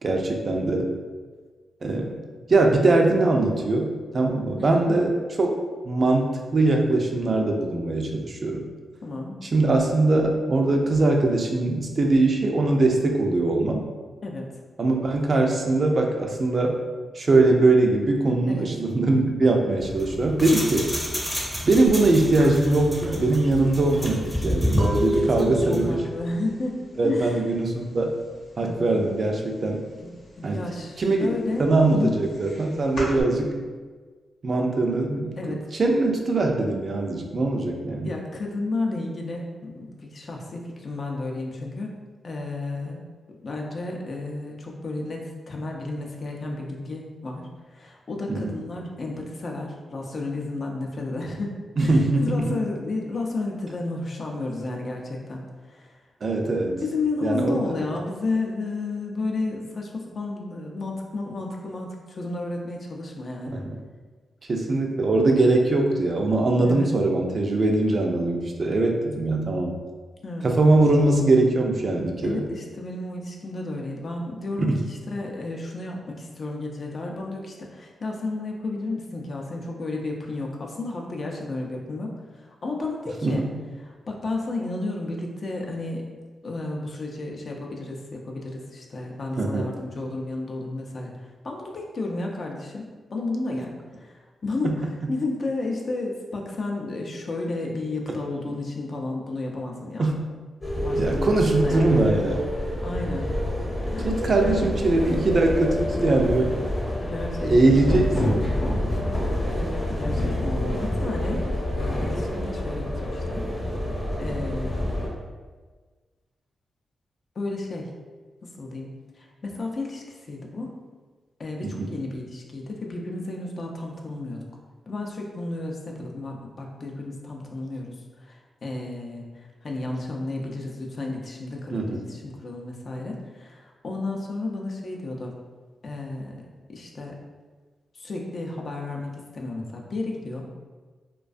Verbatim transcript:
Gerçekten de e, ya bir derdini anlatıyor. Tamam mı? Ben de çok mantıklı yaklaşımlarda bulunmaya çalışıyorum. Tamam. Şimdi aslında orada kız arkadaşımın istediği şey ona destek oluyor olmam. Evet. Ama ben karşısında bak aslında şöyle böyle gibi konunun evet. açılımlarını yapmaya çalışıyorum. Dedim ki benim buna ihtiyacım yok ya. Benim yanımda olmaya ihtiyacım var. Böyle bir kavga sebebi. Evet, ben de günün sonunda hak verdim gerçekten. Yani kime sana anlatacak zaten. Sen de birazcık mantığını evet. çeneni tutuver dedim ya azıcık. Ne olacak yani? Ya kadınlarla ilgili bir şahsi fikrim, ben de öyleyim çünkü. Ee, bence e, çok böyle net temel bilinmesi gereken bir bilgi var. O da kadınlar empati sever, rasyonalizmden nefret eder. Biz rasyoneliteden hoşlanmıyoruz yani gerçekten. Evet evet. Bizim yanımızda yani ol ya. Bize e, böyle saçma sapan mantıklı mantıklı mantıklı çözümler öğretmeye çalışma yani. Kesinlikle. Orada gerek yoktu ya. Onu anladım evet. sonra ben tecrübe edince anladım işte. Evet dedim ya tamam. Evet. Kafama vurulması gerekiyormuş yani bir kere. Evet işte benim o ilişkimde de öyleydi. Ben diyorum ki işte e, şunu yapmak istiyorum geceler. Bana diyor ki işte ya sen bunu yapabilir misin ki ya? Senin çok öyle bir yapın yok. Aslında haklı, gerçekten öyle bir yapım yok. Ama bana de ki bak ben sana inanıyorum, birlikte hani e, bu süreci şey yapabiliriz, yapabiliriz işte. Ben de sana yardımcı olurum, yanında olurum vesaire. Ben bunu bekliyorum ya kardeşim. Bana bununla gel. Bana gidip de işte bak sen şöyle bir yapıda olduğun için falan bunu yapamazsın ya. Ya konuşup durma ya. Aynen. Tut kardeşim çeneni, iki dakika tut yani. Evet. Eğileceksin. Gerçekten. Bir tane şöyle şöyle gitmiştim. Ee, böyle şey, nasıl diyeyim? Mesafe ilişkisiydi bu. Ee, ve çok yeni bir ilişkiydi ve birbirimizi henüz daha tam tanımıyorduk. Ben sürekli bunun öğretisini yapıyordum. Bak, bak birbirimizi tam tanımıyoruz. Ee, hani yanlış anlayabiliriz, lütfen iletişimde kuralım, iletişim kuralım vesaire. Ondan sonra bana şey diyordu. E, işte sürekli haber vermek istemiyor mesela. Bir yere gidiyor.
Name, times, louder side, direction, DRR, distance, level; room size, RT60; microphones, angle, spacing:
voice 1, 0.0-0.9 1.8-2.1 2.5-5.1 5.4-5.5 5.8-8.6 9.5-13.8 14.8-16.8 17.2-20.9 21.7-26.0 27.0-28.2 28.6-29.8 30.4-30.6 31.0-31.3 31.6-33.5 34.4-35.4 35.8-38.1 48.3-48.5 51.8-52.4 56.2-56.8 57.2-57.7 64.5-69.8 70.4-72.4 74.6-74.8 83.2-83.5 89.4-89.7 94.6-94.7 100.0-100.2 100.9-102.4 104.0-106.6 107.4-108.4 121.6-121.9 131.7-132.0, right 2 dB, 55° right, 2 dB, 0.4 m, -21 dB
voice 2, 4.6-5.0 9.0-9.4 14.2-14.5 18.5-18.7 25.2-26.7 27.0-27.5 28.6-28.9 30.0-31.7 31.9-32.2 35.4-35.7 38.0-41.9 42.2-43.0 43.4-51.5 51.8-56.0 56.8-63.6 66.6-66.9 70.2-70.5 72.2-83.4 83.8-86.0 86.4-100.2 100.8-101.3 101.6-102.0 102.8-103.3 103.8-104.6 105.0-105.3 106.7-108.0 109.6-111.4 111.8-113.4 114.2-114.9 117.4-117.9 118.4-120.8 121.4-124.5 124.9-135.4 135.8-137.1 137.9-140.4, left 2 dB, 55° left, 0 dB, 0.4 m, -32 dB
sound 1, 19.8-25.9, equal, ahead, 0.5 m, -29 dB
sound 2, 21.9-22.0 22.4-28.1 28.3-28.8 29.1-30.3 30.6-33.2, equal, 85° left, 0.8 m, -32 dB
sound 3, 100.6-115.1, left 1 dB, 35° left, 0.8 m, -27 dB
2.3 x 2.2 x 2.4 m, 1.4 s
supercardioid pair, 45°, 0 cm